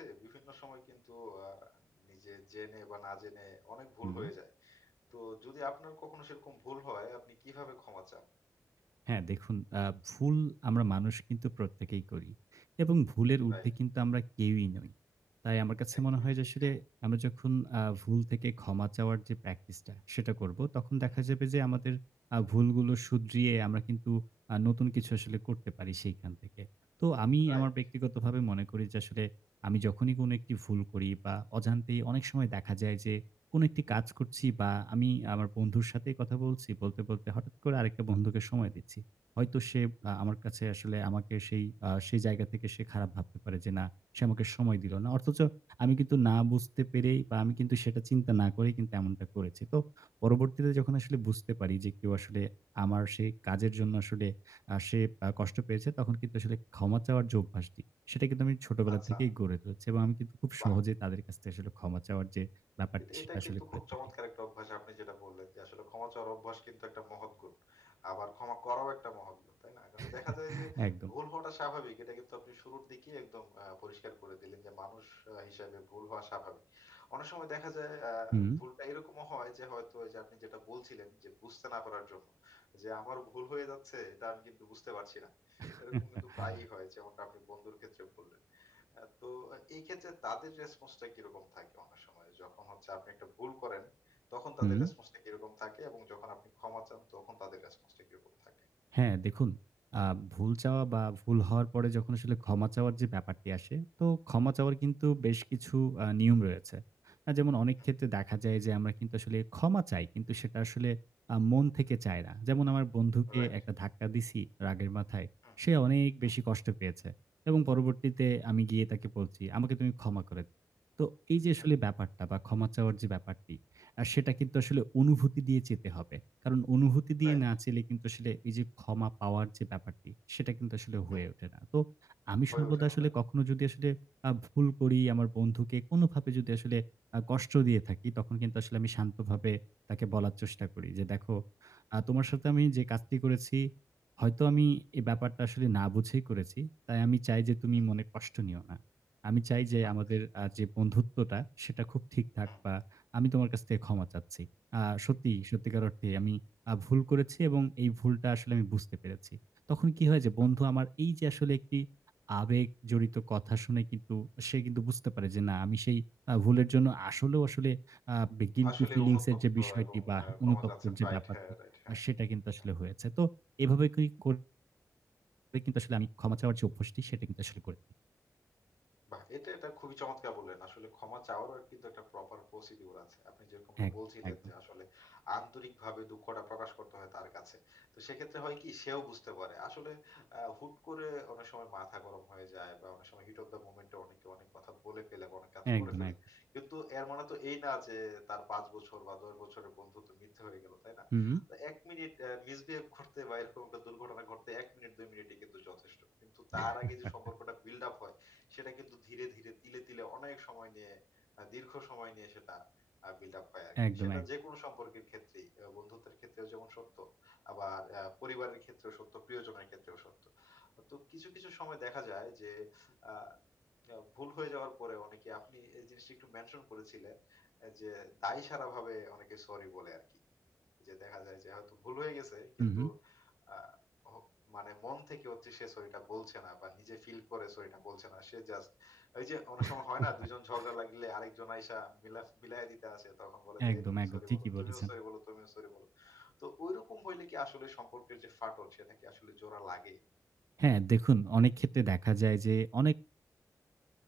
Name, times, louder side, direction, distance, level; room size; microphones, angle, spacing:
voice 1, 0.0-8.2 13.5-13.6 15.9-16.7 21.0-21.1 27.5-27.7 58.9-59.2 60.6-60.8 63.1-98.5 113.3-113.5 115.4-115.6 121.6-121.7 127.2-127.4 131.1-131.2 132.5-133.1 141.9-142.0 147.7-147.8 149.8-149.9 152.4-152.6 168.6-172.0 172.6-172.7 179.1-206.0 206.2-211.0 211.4-212.6 213.0-220.1 220.4-223.4 223.8-230.0 230.8-233.8 234.0-234.2 234.5-250.0, left 3 dB, 70° left, 2.6 m, -47 dB
voice 2, 9.1-14.9 15.4-22.0 22.3-24.2 24.5-26.7 27.0-29.3 29.6-33.2 33.5-38.7 39.4-45.5 45.8-52.5 52.8-57.7 58.1-62.5 62.8-63.6 70.0-70.1 70.5-71.1 78.3-78.6 85.6-86.0 86.3-86.4 94.6-94.9 98.9-99.6 99.9-111.0 111.3-115.3 115.6-117.1 117.5-120.4 121.0-126.2 126.4-129.8 130.0-131.9 132.3-134.0 134.2-136.8 137.1-139.6 139.9-143.7 144.2-148.8 149.2-152.8 153.1-154.1 154.4-154.5 154.7-156.4 156.7-159.2 159.7-161.9 162.3-170.6 170.8-171.2 171.9-173.3 173.6-174.4 175.5-177.8 183.8-183.9 184.2-184.4 195.7-196.1 201.1-201.4 213.8-214.2 232.6-232.9 239.6-239.7 243.6-244.9 250.6-252.9, right 6 dB, 60° right, 0.4 m, -32 dB
16.0 x 9.1 x 2.3 m
wide cardioid pair, 140°, 6 cm